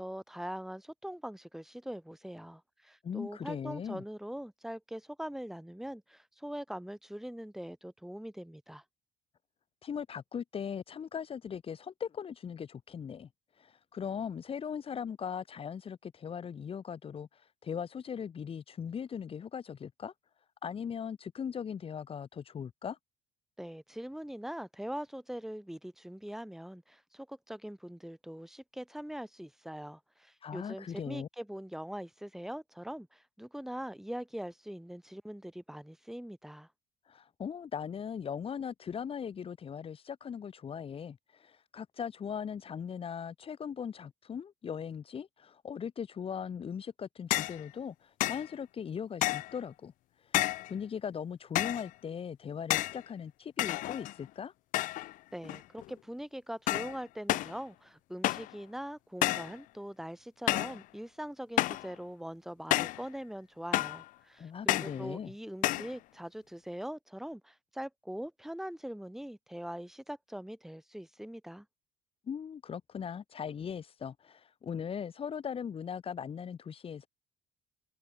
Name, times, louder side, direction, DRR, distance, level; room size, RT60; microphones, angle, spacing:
voice 1, 0.0-8.8 23.6-36.7 55.3-71.7, equal, ahead, 5.7 m, -42 dB
voice 2, 3.0-4.0 9.8-20.1 20.6-23.0 30.4-31.3 37.0-54.5 64.4-65.3 72.3-77.1, left 7 dB, 35° left, 3.1 m, -39 dB
sound 1, 47.3-47.6 48.2-48.5 49.2-49.6 50.3-50.7 51.5-51.9 52.7-53.0 53.6-54.2 54.7-55.1 55.4-55.9 56.7-57.0 57.3-57.6 58.2-58.5 59.2-59.5 60.5-60.8 61.6-61.9 62.7-63.0 63.7-64.0 64.7-65.0 65.6-65.9, left 17 dB, 60° left, 0.4 m, -30 dB
open air
supercardioid pair, 100°, 16 cm